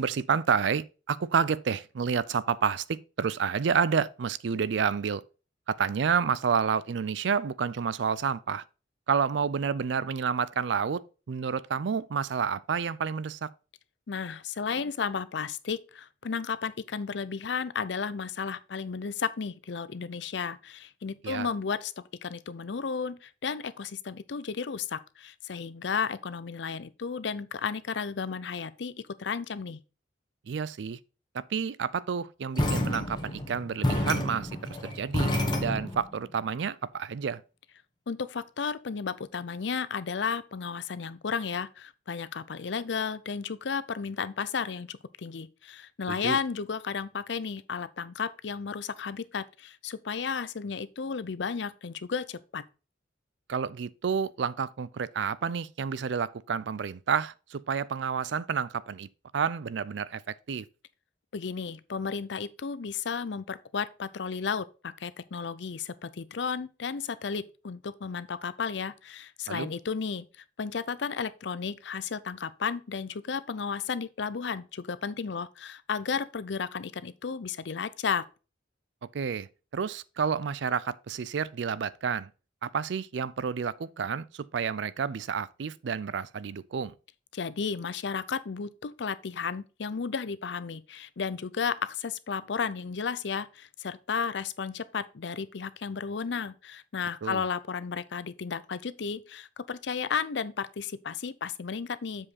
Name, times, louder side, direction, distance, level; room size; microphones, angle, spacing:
voice 1, 0.0-5.2 5.7-8.6 9.1-13.5 21.2-21.5 30.5-31.0 31.3-35.3 35.6-37.4 46.1-46.4 53.5-60.7 69.5-69.7 79.1-82.3 82.6-86.9 97.2-97.4, right 6 dB, 75° right, 0.4 m, -29 dB
voice 2, 14.1-29.8 38.1-52.6 61.3-70.3 70.6-78.3 87.3-102.3, left 5 dB, 70° left, 0.5 m, -33 dB
sound 1, 32.6-36.1, left 1 dB, 25° left, 1.1 m, -29 dB
7.5 x 4.9 x 4.1 m
head